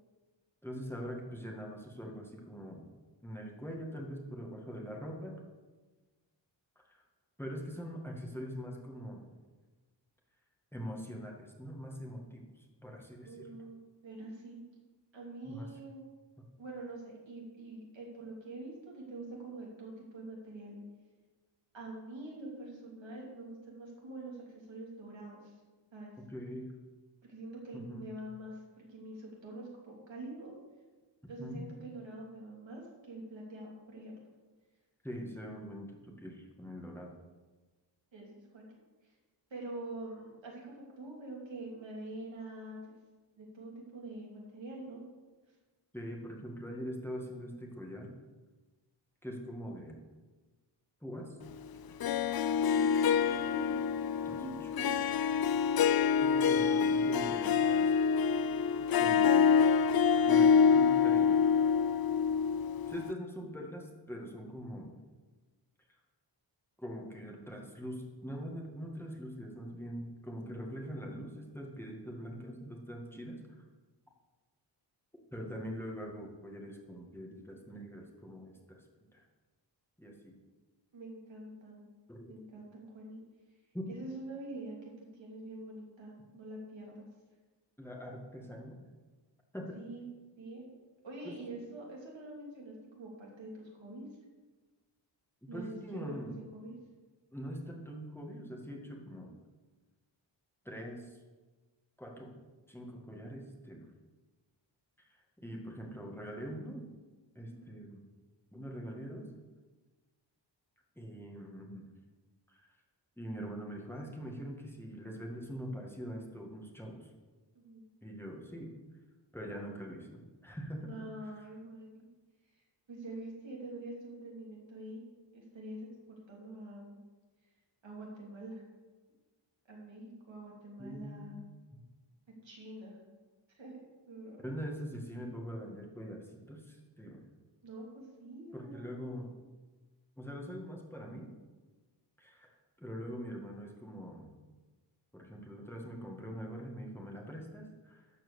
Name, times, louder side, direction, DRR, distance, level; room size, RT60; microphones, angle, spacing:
voice 1, 0.6-2.9 3.2-5.3 6.8-7.0 7.4-9.3 10.7-13.5 15.4-15.7 16.4-16.5 26.2-26.7 27.7-28.1 31.4-31.6 35.0-37.2 45.9-48.1 49.2-50.0 51.0-51.4 54.2-54.7 56.2-58.1 59.0-59.6 60.3-61.5 62.9-64.9 66.8-73.6 75.3-78.9 79.1-79.2 80.0-80.3 82.1-82.3 83.7-83.9 87.8-88.8 89.5-89.8 91.2-91.7 95.4-96.4 97.3-99.3 100.7-101.2 102.0-102.3 102.7-103.9 105.0-106.9 107.4-108.0 108.5-109.3 111.0-111.8 112.5-112.8 113.2-117.1 118.0-118.7 119.3-121.3 130.8-131.3 131.7-131.8 134.4-137.2 138.5-139.4 140.2-141.3 142.2-144.3 145.1-148.1, equal, 5° left, 0 dB, 1.9 m, -43 dB
voice 2, 13.2-14.6 15.1-16.0 16.6-20.8 21.7-25.5 25.9-26.1 27.2-30.5 31.3-34.1 38.1-38.7 39.5-43.0 43.4-45.0 52.6-53.9 54.3-55.0 80.9-81.8 82.3-83.2 83.9-87.0 89.7-90.0 90.4-90.7 91.0-94.1 95.5-96.7 107.5-107.8 117.5-117.8 120.8-122.1 122.9-125.0 125.3-125.9 126.3-127.0 127.8-128.6 129.6-131.4 132.4-133.0 133.5-134.4 137.6-139.2, right 2 dB, 75° right, -3 dB, 3.1 m, -45 dB
Harp, 52.0-63.1, left 6 dB, 55° left, 0.5 m, -26 dB
13.0 x 4.7 x 7.1 m, 1.3 s
wide cardioid pair, 80°, 45 cm